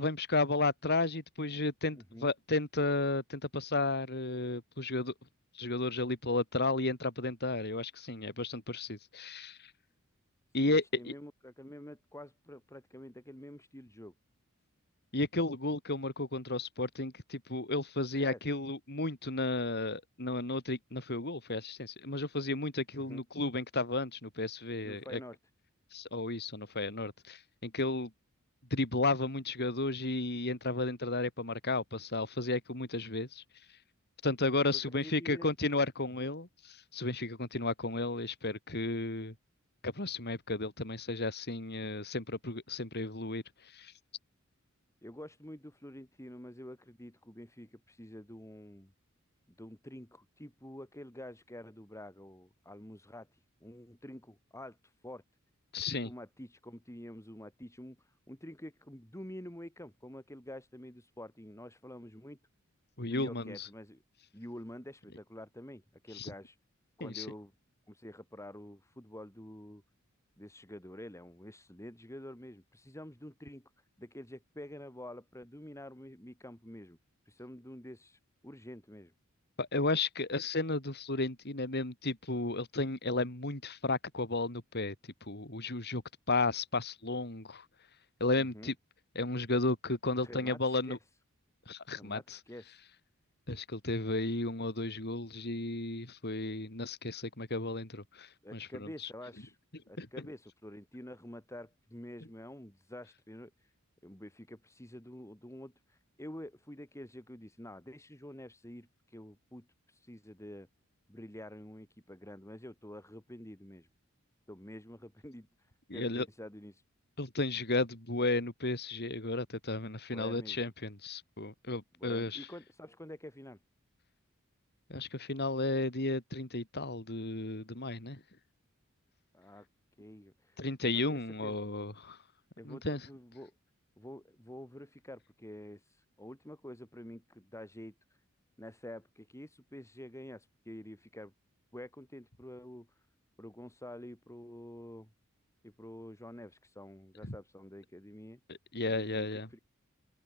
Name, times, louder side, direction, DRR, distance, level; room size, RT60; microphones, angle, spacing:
voice 1, 0.0-5.1 5.5-9.6 10.5-11.1 15.1-25.2 25.9-28.1 28.7-33.4 34.2-39.3 39.8-43.4 43.7-43.9 55.7-56.1 63.0-63.7 66.1-66.3 67.0-67.2 79.6-84.9 85.3-86.0 86.3-87.6 88.2-88.7 89.1-91.0 91.7-92.4 93.5-99.1 100.0-100.3 115.9-116.2 117.2-122.5 124.9-128.2 130.6-132.2 132.6-133.0 147.2-147.3 148.5-149.5, left 2 dB, 50° left, 4.8 m, -33 dB
voice 2, 2.0-2.3 10.6-14.1 18.1-18.4 22.9-23.2 24.8-25.4 34.7-35.5 45.0-48.9 49.5-53.3 53.6-54.8 55.0-55.2 55.9-62.4 63.0-64.0 64.3-66.6 67.0-67.5 67.9-69.8 70.4-73.7 74.0-77.0 77.3-79.1 88.4-88.7 90.2-91.0 91.9-92.8 98.4-99.6 99.9-103.5 104.0-110.7 111.1-113.9 114.5-115.5 115.9-116.8 120.1-120.6 122.0-123.6 129.3-129.7 130.0-131.6 132.6-133.5 134.0-137.9 138.6-141.3 141.7-142.9 143.4-145.1 145.6-148.4 148.8-149.7, left 1 dB, 15° left, 7.1 m, -48 dB
open air
head